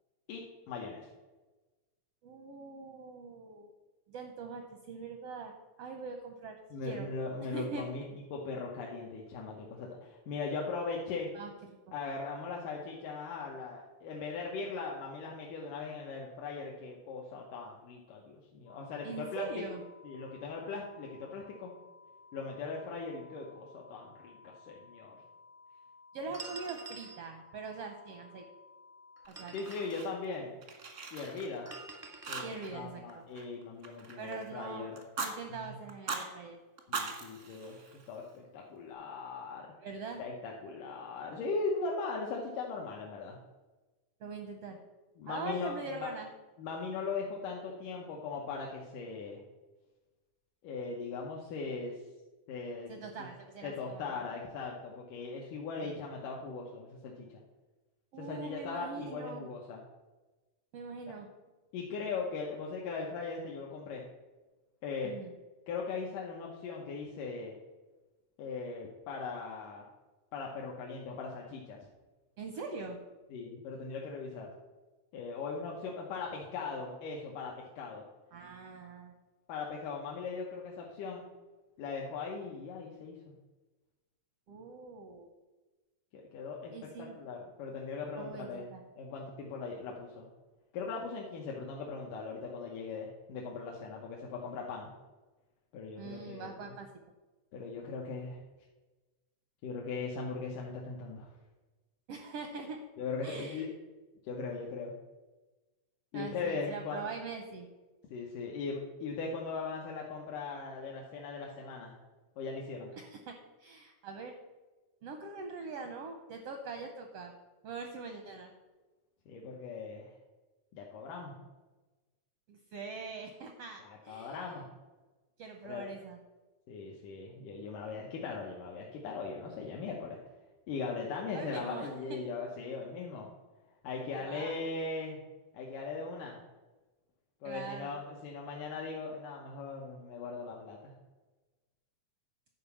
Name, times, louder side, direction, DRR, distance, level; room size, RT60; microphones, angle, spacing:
voice 1, 0.3-1.1 6.7-8.0 8.3-11.3 11.9-19.6 20.0-21.7 22.3-25.2 29.5-30.6 31.1-31.7 32.3-35.0 35.5-35.8 36.9-39.7 40.2-43.4 45.2-46.1 46.6-49.4 50.6-52.0 52.5-52.9 53.6-57.4 58.2-59.8 61.7-64.1 64.8-65.1 65.7-67.6 68.4-69.8 70.3-71.8 73.3-74.6 75.1-78.1 79.5-81.2 81.8-83.3 86.1-88.7 89.0-90.3 90.7-94.9 95.7-96.7 97.5-98.4 99.6-101.3 103.0-103.7 104.2-104.9 106.1-107.1 108.1-111.9 112.4-112.9 119.3-120.1 120.7-121.3 123.8-124.7 125.6-125.8 126.7-130.2 130.7-133.3 133.8-135.2 135.5-136.4 137.4-140.9, left 4 dB, 90° left, -1 dB, 2.5 m, -39 dB
voice 2, 2.2-3.7 4.1-5.5 5.8-6.6 6.8-7.1 7.5-7.9 11.3-11.8 19.0-19.8 26.1-28.4 29.3-29.5 32.4-33.2 34.2-34.9 35.2-36.6 39.8-40.2 44.2-44.8 45.3-46.3 52.9-54.1 55.8-56.0 58.1-59.5 60.7-61.3 65.0-65.3 72.4-73.0 78.3-79.1 84.5-85.3 86.7-87.2 88.2-88.8 96.0-96.9 102.1-102.8 103.2-103.7 106.1-107.7 112.9-114.4 115.0-117.3 117.6-118.5 122.5-124.5 125.4-126.2 131.3-132.3 134.2-134.6 137.4-138.0, right 4 dB, 80° right, 5 dB, 1.4 m, -43 dB
sound 1, 18.7-29.3, left 4 dB, 70° left, 0.9 m, -57 dB
sound 2, 26.3-27.2 29.2-30.0 31.7-32.5, right 3 dB, 20° right, 0.4 m, -47 dB
Fire, 29.2-30.3 30.6-31.8 32.2-32.8 33.1-34.5 35.0-35.3 35.9-36.3 36.8-38.4, right 4 dB, 65° right, 0.7 m, -40 dB
11.0 x 4.8 x 7.0 m, 1.2 s
omnidirectional pair, 3.6 m